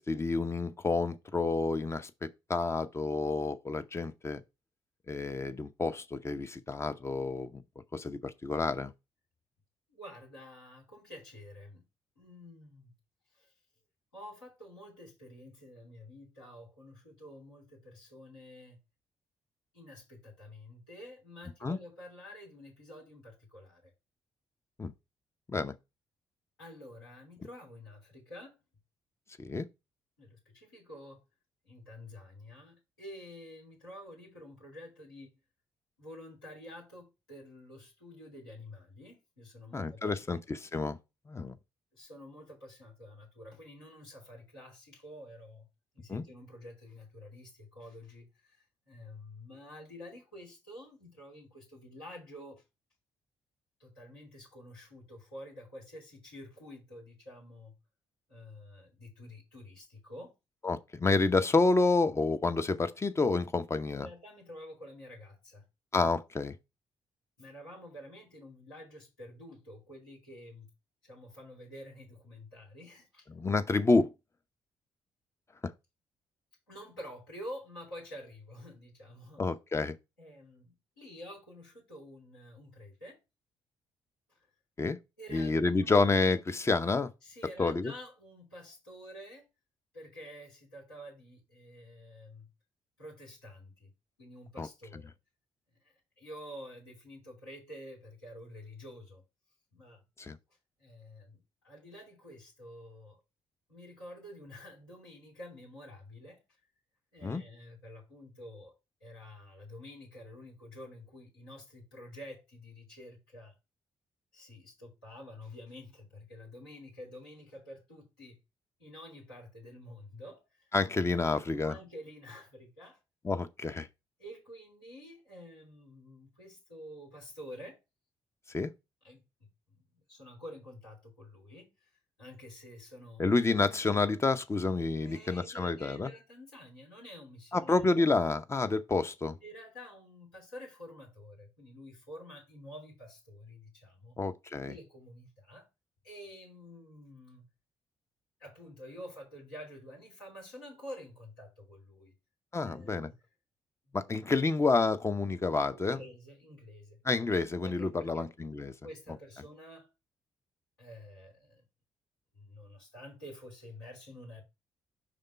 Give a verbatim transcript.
di un incontro inaspettato con la gente, ehm, di un posto che hai visitato, qualcosa di particolare? Guarda, con piacere. Mhmm, ho fatto molte esperienze nella mia vita, ho conosciuto molte persone inaspettatamente, ma ti Mh-mh. voglio parlare di un episodio in particolare. Mh. Bene. Allora, mi trovavo in Africa, Sì. nello specifico in Tanzania, e mi trovavo lì per un progetto di volontariato per lo studio degli animali. Io sono Ah, molto appassionato interessantissimo. Ah. sono molto appassionato della natura, quindi non un safari classico, ero Mh-mh. inserito in un progetto di naturalisti, ecologi, ehm, ma al di là di questo mi trovo in questo villaggio totalmente sconosciuto, fuori da qualsiasi circuito, diciamo, ehm, di turi turistico. Okay, ma eri da solo o quando sei partito o in In compagnia? realtà mi trovavo con la mia ragazza, Ah, okay. ma eravamo veramente in un villaggio sperduto, quelli che, diciamo, fanno vedere nei documentari. Una tribù. Non proprio, ma poi ci arrivo, diciamo. Okay. Ehm, lì ho conosciuto un un prete, Sì. in Di realtà religione cristiana? sì, in Cattolico? realtà un pastore, perché si trattava di, ehm, protestanti, quindi un Okay. pastore. Ehm, io ho definito prete perché ero un religioso, ma, Sì. ehm, al di là di questo, mi ricordo di una domenica memorabile. Mh. Ehm, per l'appunto era la domenica, era l'unico giorno in cui i nostri progetti di ricerca si stoppavano, ovviamente, perché la domenica è domenica per tutti in ogni parte del mondo, Anche lì in Africa. anche lì in Africa. Okay. E quindi, ehm, questo pastore, Sì. ehm, sono ancora in contatto con lui, anche se E sono lui di nazionalità, scusami, di che ehm, de nazionalità de era? della Tanzania, non è un Ah, proprio di missionario. là. Ah, del posto. In realtà un pastore formatore, quindi lui forma i nuovi pastori, diciamo, Okay. nelle comunità. Ehm, appunto io ho fatto il viaggio due anni fa, ma sono ancora in contatto con lui. Ah, bene. Ehm, Ma in che lingua comunicavate? inglese, inglese. Ah, inglese, quindi lui Proprio parlava perché anche inglese. questa Okay. persona, ehm, nonostante fosse immerso in una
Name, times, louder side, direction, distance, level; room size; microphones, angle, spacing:
voice 1, 0.0-4.4 5.1-7.6 7.9-8.9 21.6-21.8 24.8-24.9 25.5-25.7 29.4-29.7 39.7-41.0 41.3-41.6 46.1-46.2 60.6-64.1 65.9-66.5 73.3-74.1 75.6-75.7 79.4-80.0 84.8-85.0 85.3-87.1 87.6-87.9 94.6-94.7 100.2-100.4 107.2-107.4 120.7-121.7 123.2-123.9 128.5-128.7 133.2-136.1 137.5-139.4 144.2-144.7 152.5-153.1 153.9-156.0 157.0-158.7, left 3 dB, 20° left, 0.7 m, -29 dB
voice 2, 9.9-11.8 12.1-12.9 13.3-13.5 14.1-18.8 19.7-23.9 26.6-28.6 30.2-31.2 31.6-35.4 36.0-40.2 41.9-45.7 45.9-52.6 53.8-57.7 58.3-60.3 64.0-65.6 67.4-70.7 71.0-73.3 76.7-79.4 80.2-83.2 84.3-84.5 85.2-85.9 87.2-89.4 89.9-92.5 93.0-93.9 94.2-95.1 95.8-99.2 99.7-100.0 100.8-103.2 103.7-106.4 107.1-108.7 109.0-113.5 114.3-118.4 118.8-120.7 121.6-123.0 124.2-127.8 129.0-129.2 129.7-129.8 130.1-131.9 132.2-133.4 135.0-138.1 139.4-144.2 144.6-145.7 146.0-147.5 148.4-152.1 152.6-153.2 153.9-154.0 155.7-157.0 157.6-158.3 158.8-159.9 160.8-161.6 162.3-164.4, left 1 dB, 80° left, 3.1 m, -49 dB
5.2 x 3.6 x 5.5 m
figure-of-eight pair, 40°, 12 cm